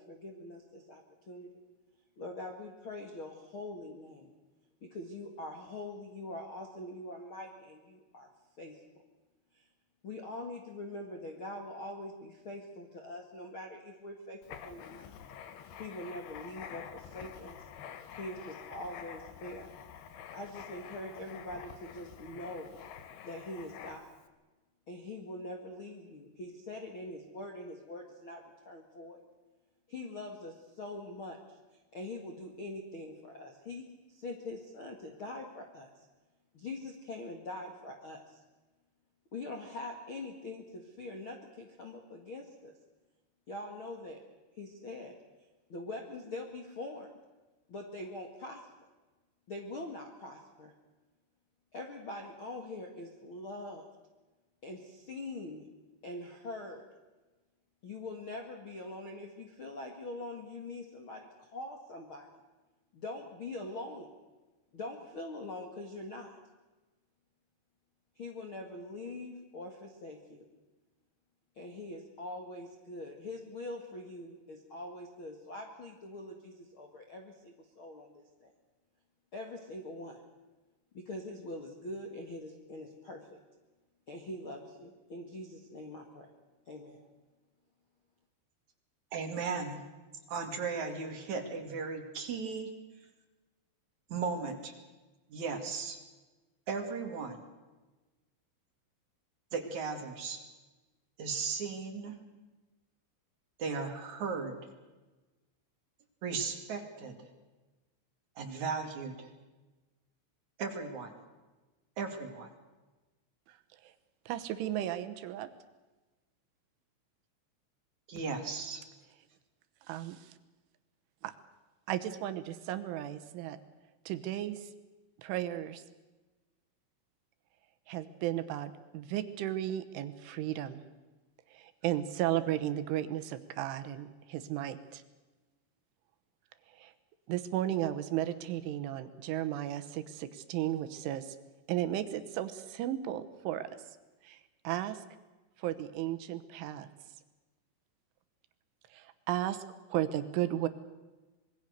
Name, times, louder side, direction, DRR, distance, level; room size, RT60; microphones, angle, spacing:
voice 1, 0.0-1.6 2.2-4.3 4.8-8.3 8.6-8.8 9.5-9.7 10.0-15.1 15.8-17.7 18.1-19.7 20.3-22.7 23.2-24.1 24.9-29.2 29.9-31.6 31.9-35.9 36.5-38.4 39.3-42.8 43.5-44.2 44.5-45.2 45.7-47.1 47.7-48.7 49.5-50.7 51.7-53.8 54.6-55.7 56.0-56.8 57.8-62.3 62.9-64.1 64.7-66.4 68.1-70.5 71.5-78.5 79.3-80.2 80.9-83.4 84.1-86.3 86.6-87.1, left 2 dB, 50° left, 3 dB, 1.6 m, -43 dB
Writing, 14.4-24.2, left 8 dB, 65° left, 2.7 m, -48 dB
voice 2, 89.1-89.8 90.3-92.7 94.1-94.7 95.3-96.0 96.7-97.4 99.5-100.4 101.2-102.2 103.6-104.6 106.2-107.3 108.4-109.3 110.6-111.1 112.0-112.5 118.1-118.8, right 5 dB, 45° right, 4 dB, 3.1 m, -36 dB
voice 3, 114.3-115.5 119.9-120.3 121.2-121.3 121.9-123.6 124.1-124.7 125.2-125.8 127.9-130.8 131.5-135.0 136.7-136.9 137.3-141.4 141.7-143.7 144.2-145.0 145.6-146.9 148.9-149.6 149.9-150.7, right 12 dB, 80° right, 10 dB, 3.5 m, -34 dB
25.5 x 21.5 x 6.7 m, 1.2 s
omnidirectional pair, 5.6 m